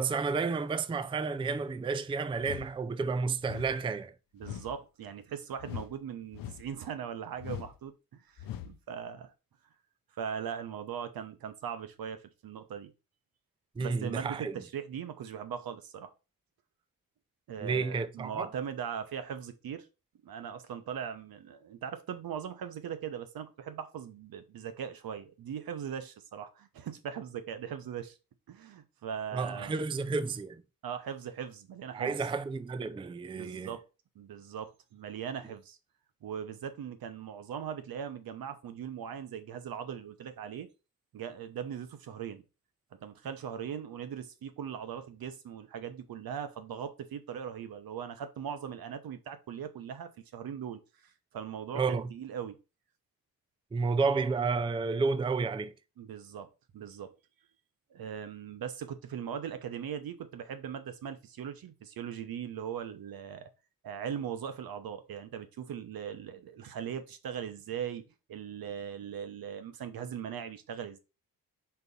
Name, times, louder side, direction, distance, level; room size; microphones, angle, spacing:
voice 1, 0.0-4.1 13.8-14.6 17.6-18.5 29.3-30.6 31.9-33.7 51.7-52.1 53.7-55.7, right 4 dB, 15° right, 0.4 m, -31 dB
sound 1, 2.4-2.8 3.4-3.8 4.4-4.8 5.6-6.0 6.3-6.8 7.4-7.8 8.4-8.8, left 11 dB, 65° left, 0.6 m, -41 dB
voice 2, 4.3-9.3 10.2-12.9 13.8-16.1 17.5-19.9 20.2-28.2 28.5-29.8 30.8-32.2 33.3-33.8 34.1-35.8 36.2-40.7 41.1-42.4 43.0-52.6 56.0-56.5 56.7-57.1 57.9-63.5 63.8-71.0, right 8 dB, 75° right, 1.0 m, -40 dB
4.5 x 4.0 x 5.3 m
cardioid pair, 100°, 36 cm